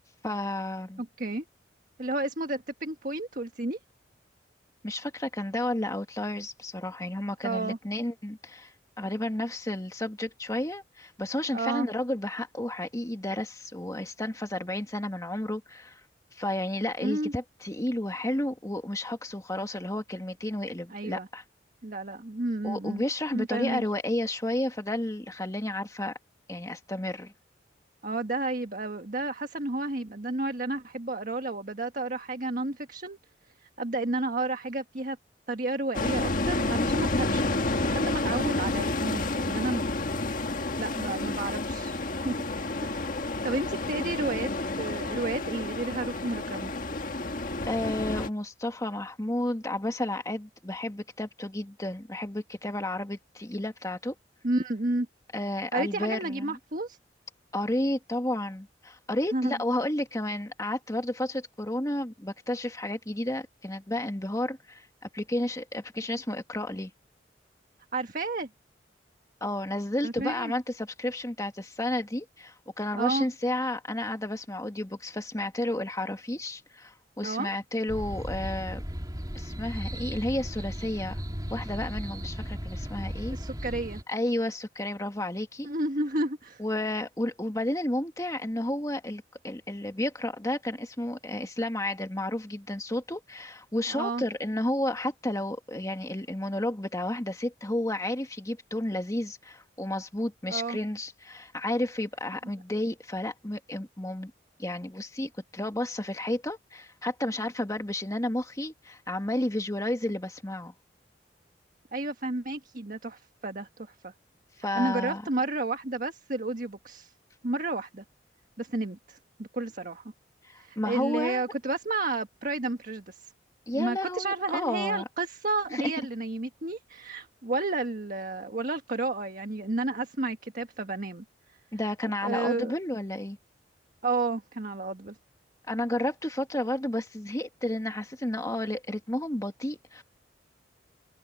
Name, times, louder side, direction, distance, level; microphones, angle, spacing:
voice 1, 0.2-1.0 4.8-16.0 16.3-21.4 22.6-26.2 26.5-27.3 47.7-54.1 55.3-56.6 57.5-64.9 65.1-66.9 69.4-78.8 79.3-81.2 81.5-83.4 84.1-85.7 86.6-104.3 104.6-110.7 114.6-115.2 120.4-121.4 123.7-125.0 125.7-125.9 131.7-133.4 135.7-140.0, left 1 dB, 20° left, 1.9 m, -32 dB
voice 2, 1.0-1.4 2.0-3.8 7.4-7.8 11.5-11.9 17.0-17.3 20.9-21.3 21.8-23.0 23.3-23.8 28.0-33.2 33.8-35.2 35.5-39.9 40.8-42.3 42.8-43.0 43.4-44.5 44.8-46.7 54.4-55.1 55.7-57.0 59.3-59.6 67.9-68.5 70.0-70.5 72.9-73.3 77.2-77.5 83.3-84.0 85.6-86.6 93.9-94.2 100.5-100.8 111.9-114.1 114.7-117.1 117.4-118.0 118.6-120.0 120.5-123.3 123.7-131.2 132.2-132.7 134.0-135.1, right 2 dB, 50° right, 1.5 m, -31 dB
sound 1, 35.9-48.3, left 2 dB, 50° left, 1.7 m, -30 dB
sound 2, 77.9-84.0, equal, 20° right, 4.7 m, -36 dB
head